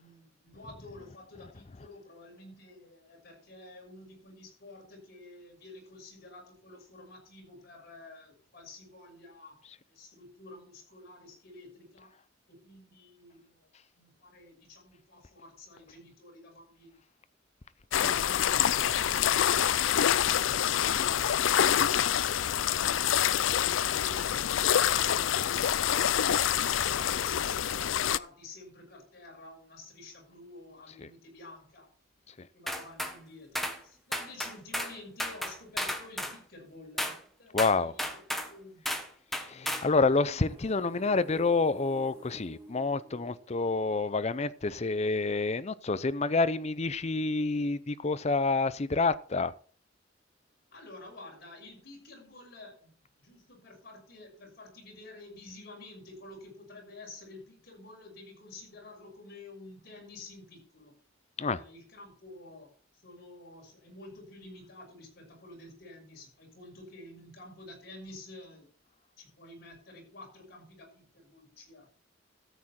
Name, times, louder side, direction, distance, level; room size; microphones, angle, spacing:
voice 1, 0.0-9.6 9.9-12.1 12.5-13.7 13.9-17.0 23.5-31.9 32.5-38.2 38.5-38.8 50.7-60.9 61.4-68.7 69.2-71.9, left 2 dB, 55° left, 6.1 m, -50 dB
sound 1, 17.9-28.2, left 10 dB, 80° left, 0.5 m, -26 dB
sound 2, 32.7-33.2 33.6-33.8 34.1-34.9 35.2-36.4 37.0-37.2 37.6-38.5 38.9-39.1 39.3-39.9, equal, ahead, 1.3 m, -33 dB
voice 2, 37.5-37.9 39.5-49.5 61.4-61.6, left 3 dB, 35° left, 0.6 m, -28 dB
sound 3, 39.4-45.2, left 1 dB, 15° right, 3.1 m, -52 dB
13.5 x 8.8 x 4.4 m
head